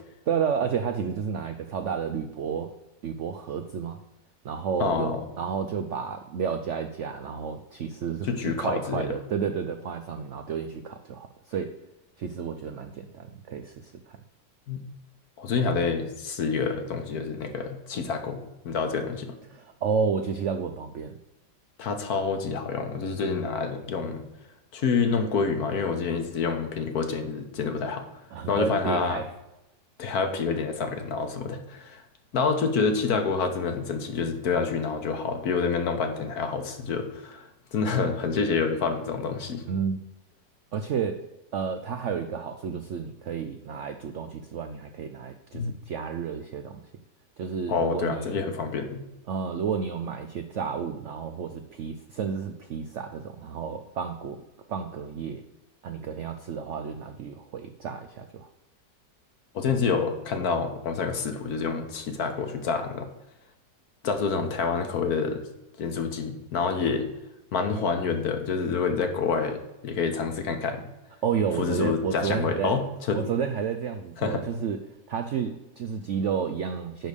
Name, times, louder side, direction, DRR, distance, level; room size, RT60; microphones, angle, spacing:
voice 1, 0.3-2.7 3.0-4.0 4.4-11.7 12.2-14.2 19.5-21.2 28.3-29.3 39.7-40.0 40.7-41.3 41.5-46.8 47.4-48.4 49.3-54.4 54.7-55.4 55.8-58.5 71.2-72.8 73.1-74.8 75.1-77.1, right 6 dB, 70° right, 7 dB, 0.7 m, -31 dB
voice 2, 4.8-5.2 8.3-9.1 14.7-14.9 15.4-19.4 21.8-24.2 24.7-28.0 28.5-29.2 30.0-32.0 32.3-39.6 45.5-45.7 47.7-49.0 59.5-63.1 64.0-65.4 65.8-67.1 67.5-70.9 71.6-73.2 74.2-74.5, left 5 dB, 60° left, 6 dB, 1.4 m, -27 dB
10.5 x 3.5 x 6.5 m, 0.95 s
omnidirectional pair, 1.9 m